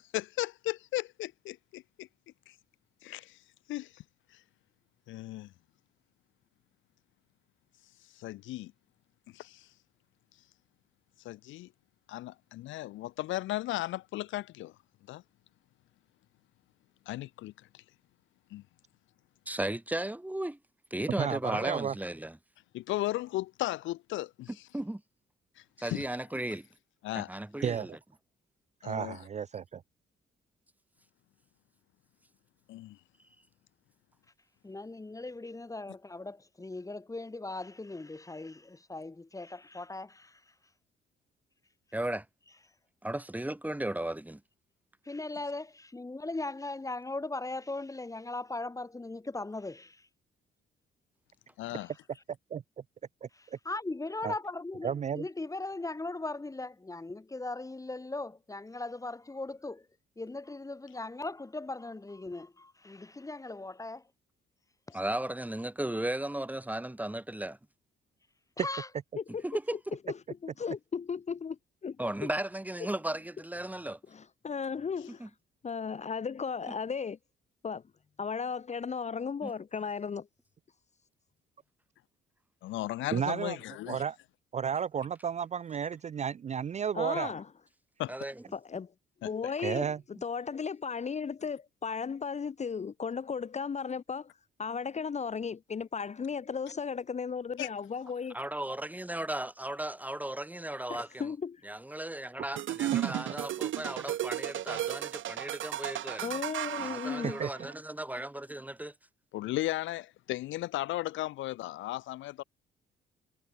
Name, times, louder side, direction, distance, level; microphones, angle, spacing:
voice 1, 0.1-2.1 2.5-2.6 3.0-3.4 3.7-4.0 4.3-4.4 5.1-5.5 8.1-8.7 9.3-9.7 11.2-11.7 12.1-14.7 15.1-15.2 17.1-17.8 18.5-18.6 22.7-24.5 25.6-26.0 27.0-27.3 28.8-29.2 32.7-33.0 51.6-51.9 82.6-84.0 88.0-88.1 89.2-89.5 97.6-97.7 109.3-112.4, left 16 dB, 75° left, 0.4 m, -36 dB
voice 2, 19.5-20.6 20.9-22.4 24.7-25.0 25.8-26.7 27.1-27.9 41.9-42.3 43.0-44.4 64.9-67.6 69.4-69.8 72.0-74.0 75.2-75.3 79.4-79.5 88.1-88.4 98.3-101.3 101.6-106.4 106.8-108.9, right 1 dB, 10° right, 3.7 m, -35 dB
voice 3, 21.2-21.9 27.6-28.0 28.8-29.8 52.5-52.6 53.2-53.6 54.2-54.3 54.8-55.2 68.6-68.7 83.1-83.6 83.9-84.2 84.5-87.3 89.6-90.0 107.2-107.5, right 7 dB, 35° right, 0.5 m, -32 dB
voice 4, 34.6-40.4 45.0-50.1 51.8-51.9 53.6-59.9 60.2-64.0 64.9-65.0 68.6-68.9, left 2 dB, 15° left, 1.4 m, -39 dB
voice 5, 70.4-72.0 74.1-75.3 75.6-77.2 77.6-77.8 78.2-80.3 86.9-87.5 88.5-88.9 89.2-94.3 94.6-98.4 100.9-101.6 106.2-107.4, left 6 dB, 35° left, 1.0 m, -35 dB
sound 1, 102.6-107.7, right 12 dB, 75° right, 1.7 m, -34 dB
cardioid pair, 90°, 20 cm